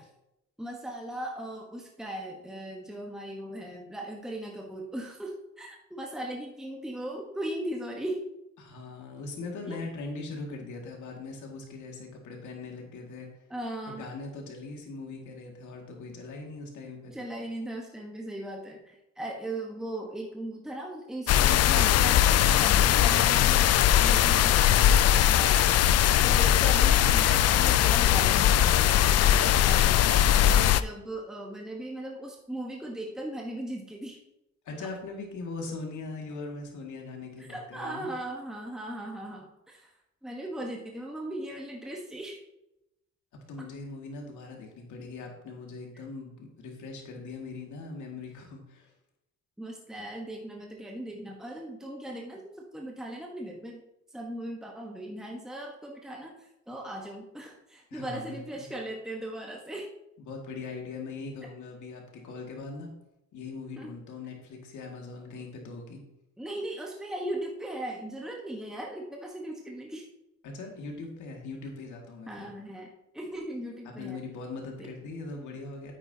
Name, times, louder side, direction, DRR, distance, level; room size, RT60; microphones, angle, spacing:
voice 1, 0.6-8.2 9.7-9.8 13.5-14.1 17.1-25.7 26.2-34.2 34.8-34.9 37.5-39.9 40.2-42.4 49.6-53.8 54.1-59.9 63.8-63.9 66.4-70.1 72.3-74.2 74.8-74.9, right 1 dB, ahead, -1 dB, 1.2 m, -38 dB
voice 2, 8.6-13.3 13.9-17.1 34.7-38.1 43.5-48.9 57.9-58.7 60.2-62.9 63.3-66.0 70.4-72.5 74.0-75.9, left 3 dB, 75° left, 1 dB, 2.2 m, -40 dB
sound 1, 21.3-30.8, left 11 dB, 55° left, 0.4 m, -21 dB
8.9 x 8.7 x 2.8 m, 0.89 s
cardioid pair, 90°, 30 cm